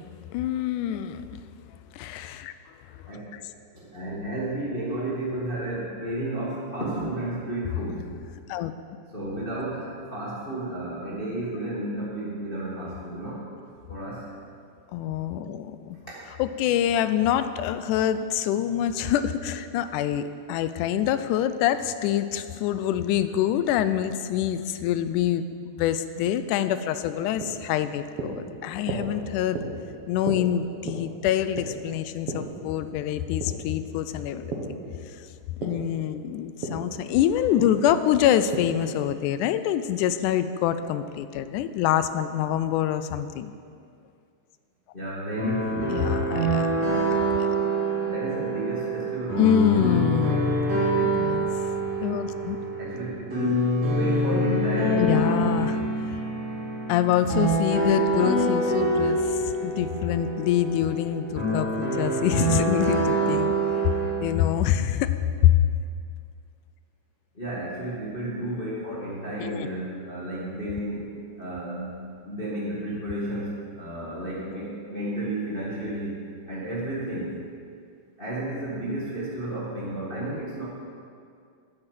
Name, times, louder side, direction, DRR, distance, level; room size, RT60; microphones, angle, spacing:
voice 1, 0.3-1.2 1.9-2.5 3.0-3.4 8.5-8.7 14.9-16.0 16.4-25.5 25.7-29.6 30.1-34.6 35.6-43.5 45.9-46.9 49.4-50.4 51.0-51.5 52.0-52.6 55.0-55.8 56.9-63.5 63.8-63.9 64.2-65.2 65.4-65.6 69.4-69.7, left 10 dB, 80° left, 11 dB, 2.0 m, -25 dB
voice 2, 3.7-8.1 9.1-13.5 13.9-14.2 16.1-16.2 44.9-45.9 48.0-49.9 52.8-55.4 67.3-76.1 76.5-77.3 78.2-80.6, right 1 dB, 30° left, -7 dB, 1.1 m, -32 dB
sound 1, 26.9-34.8 35.1-38.9, right 3 dB, 60° right, 1.9 m, -36 dB
sound 2, 45.4-64.2, right 1 dB, 20° right, 3.1 m, -25 dB
9.7 x 6.8 x 7.6 m, 2.3 s
omnidirectional pair, 3.7 m